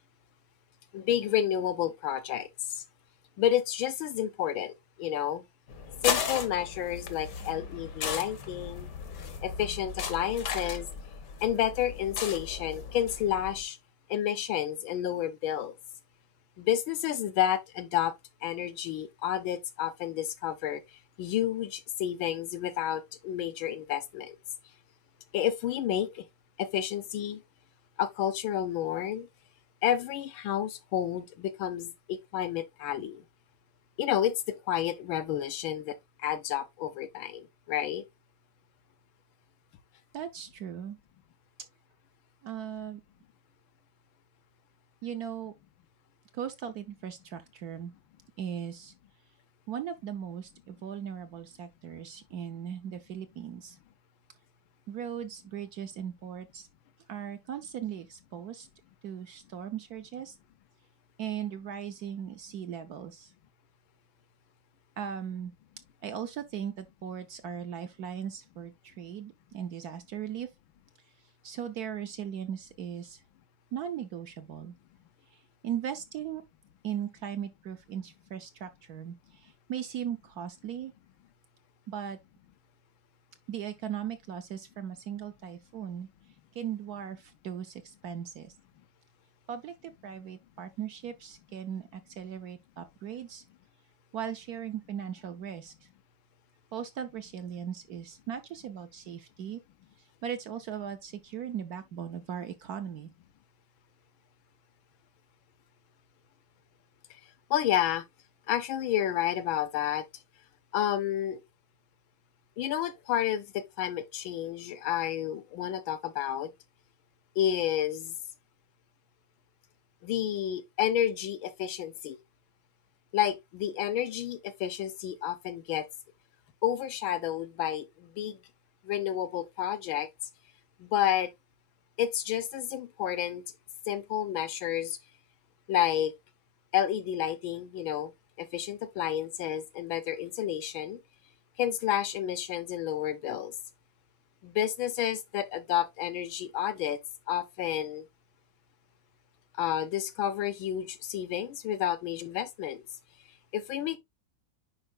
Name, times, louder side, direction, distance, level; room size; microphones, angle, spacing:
voice 1, 0.9-2.5 3.4-4.7 5.0-5.4 6.0-8.9 9.4-10.9 11.4-13.8 14.1-15.7 16.6-18.1 18.4-20.8 21.2-24.4 25.3-26.2 26.6-27.4 28.0-29.3 29.8-33.2 34.0-35.9 36.2-38.0 107.5-108.0 108.5-110.1 110.7-111.4 112.6-116.5 117.4-118.1 120.0-122.2 123.1-125.8 126.6-128.4 128.9-130.1 130.8-131.3 132.0-133.4 133.9-135.0 135.7-136.1 136.7-138.1 138.4-141.0 141.6-143.5 144.4-147.0 147.3-148.0 149.6-152.8 153.5-154.0, left 11 dB, 80° left, 1.6 m, -30 dB
sound 1, 5.7-13.6, left 7 dB, 65° left, 1.6 m, -36 dB
voice 2, 40.1-41.0 42.4-43.0 45.0-45.5 46.3-47.9 48.4-48.9 49.7-53.8 54.9-56.7 57.1-58.7 59.0-60.4 61.2-63.3 65.0-65.5 66.0-70.5 71.4-73.2 73.7-74.7 75.3-76.4 76.8-80.9 81.9-82.2 83.5-86.1 86.5-88.5 89.5-93.4 94.1-95.7 96.7-99.6 100.2-103.1, right 9 dB, 65° right, 1.1 m, -38 dB
9.9 x 4.6 x 2.2 m
omnidirectional pair, 2.2 m